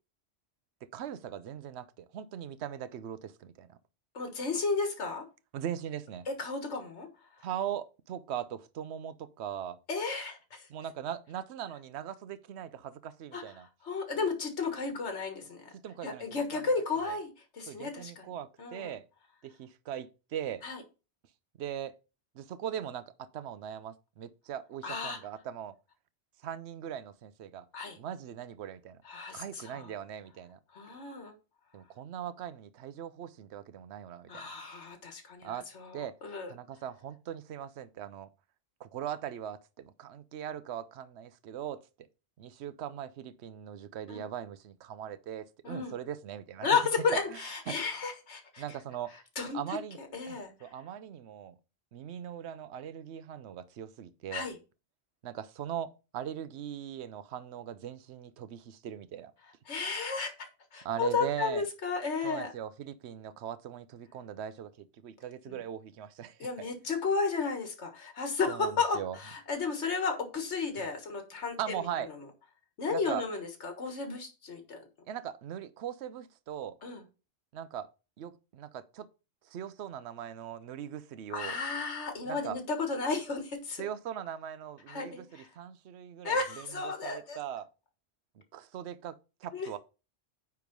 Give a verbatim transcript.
で、痒さが全然なくて、ほんとに見た目だけグロテスクみたいな。もう全身ですか？もう全身ですね。え、顔とかも？顔とか、あと太ももとか。ええ！もうなんか、な夏なのに長袖着ないと恥ずかしいみたいな。ほんでもちっとも痒くはないんですね。ちっとも痒くないいや、ぎゃ逆に怖いですそう、ね、逆に確かに。怖くうん。て、で、皮膚科行って、はい。で、で、そこでもなんか頭を悩ますめっちゃお医者さんああ。が頭をさんにんぐらいの先生がはい。「マジで何これ」みたいなああ、「痒くそう。ないんだよね」みたいな。うーん。でもこんな若いのに帯状疱疹ってわけでもないよなみたいな。ああ、確かに、あ、あっそう、て「田うん。中さんほんとにすいません」って、あの「心当たりは」つって「関係あるかわかんないすけど」つって「にしゅうかんまえフィリピンの樹海でうん。やばい虫に噛まれて」つって「うん、そうん。れですね」みたいなああ、そうなんええ！なんかその、どんだけあまりええ。そう、あまりにも耳の裏のアレルギー反応が強すぎて、はい。なんかそのアレルギーへの反応が全身に飛び火してるみたいな。ええ！あれそうだったんでですか？ええ。そうなんすよ、フィリピンの川壺に飛び込んだ代償が結局いっかげつぐらい尾を引きましたね。いや、めっちゃ怖いじゃないですか。あ、そう。そうなんですよ。え、でもそれはお薬で、そのはんてあ、もう、はい。みたいなの何を飲なんかむんですか？抗生物質みたいなの。いや、なんか、塗り抗生物質と、うん。なんか、よなんかちょ強そうな名前の塗り薬を、ああ、今まで塗っなんかたことないようなやつ。強そうな名前の塗はい。り薬さんしゅるいぐええ！らいブレンドされそうなんですか。た、クソでかキャップね。は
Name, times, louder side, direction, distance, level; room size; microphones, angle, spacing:
voice 1, 0.9-3.8 5.5-6.3 7.4-9.8 10.7-13.7 15.8-16.7 17.0-17.2 17.7-19.0 19.4-20.6 21.6-21.9 22.3-25.8 26.4-27.7 28.0-29.0 29.3-30.6 31.7-34.5 35.4-35.7 35.9-36.1 36.5-38.3 38.8-42.1 42.4-46.7 47.3-47.4 47.7-47.8 48.6-49.1 49.5-50.0 50.3-51.6 51.9-54.5 55.2-59.3 60.8-61.6 62.2-66.5 68.5-69.2 71.6-72.1 72.9-73.2 75.1-76.8 77.5-77.9 78.2-79.1 79.4-81.6 82.3-82.6 83.8-87.7 88.5-89.8, right 10 dB, 70° right, 0.9 m, -40 dB
voice 2, 4.1-5.3 6.3-7.1 9.9-10.6 13.3-13.4 13.8-15.6 16.0-18.3 18.6-18.9 20.6-20.8 24.8-25.2 27.7-28.0 29.1-29.9 30.7-31.4 34.3-36.5 44.1-44.2 45.6-45.9 46.6-48.6 49.4-50.5 54.3-54.6 59.7-60.3 60.7-62.5 65.5-65.6 66.4-71.6 72.8-74.8 76.8-77.0 81.3-83.9 84.9-85.5 86.2-87.4 89.5-89.7, left 4 dB, 75° left, 1.8 m, -33 dB
9.4 x 3.6 x 5.2 m
omnidirectional pair, 1.2 m